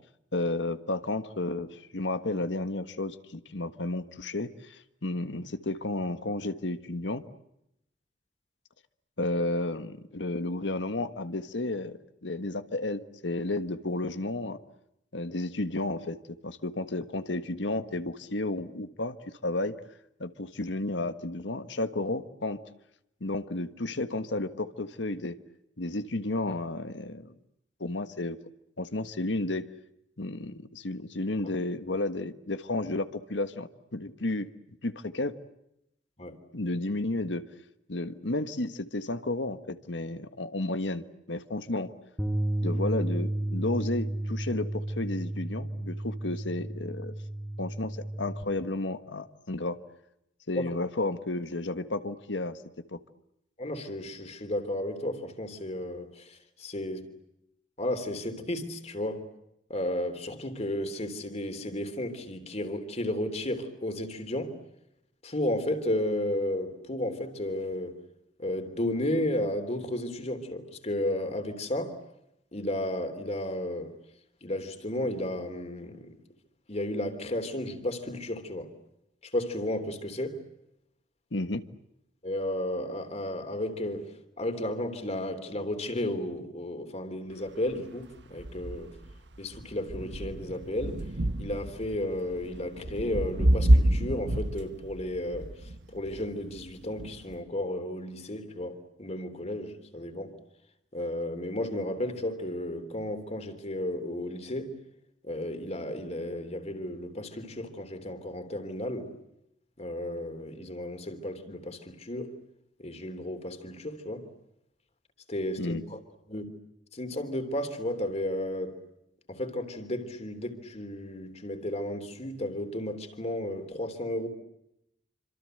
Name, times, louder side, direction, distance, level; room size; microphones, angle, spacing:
voice 1, 0.3-7.2 9.2-14.6 15.1-19.7 20.2-22.6 23.2-25.4 25.8-27.3 27.8-28.4 28.8-29.7 30.2-34.5 34.8-35.4 36.5-37.5 37.9-41.9 42.6-47.1 47.6-49.8 50.5-52.6 52.9-53.0 81.3-81.7 115.6-115.9, left 2 dB, 90° left, 1.5 m, -32 dB
Bass guitar, 42.2-48.4, right 1 dB, ahead, 1.5 m, -32 dB
voice 2, 53.6-57.1 57.8-59.3 59.7-64.6 65.2-68.0 68.4-72.0 72.5-73.9 74.4-76.2 76.7-78.7 79.2-80.4 82.2-88.9 89.4-91.1 91.4-100.3 100.9-104.8 105.2-109.2 109.8-112.3 112.8-114.3 115.3-116.0 116.3-116.4 116.9-118.8 119.3-124.3, left 1 dB, 35° left, 3.4 m, -33 dB
sound 1, 87.7-87.8 88.2-97.3, right 1 dB, 70° right, 1.3 m, -28 dB
27.0 x 26.0 x 7.9 m
head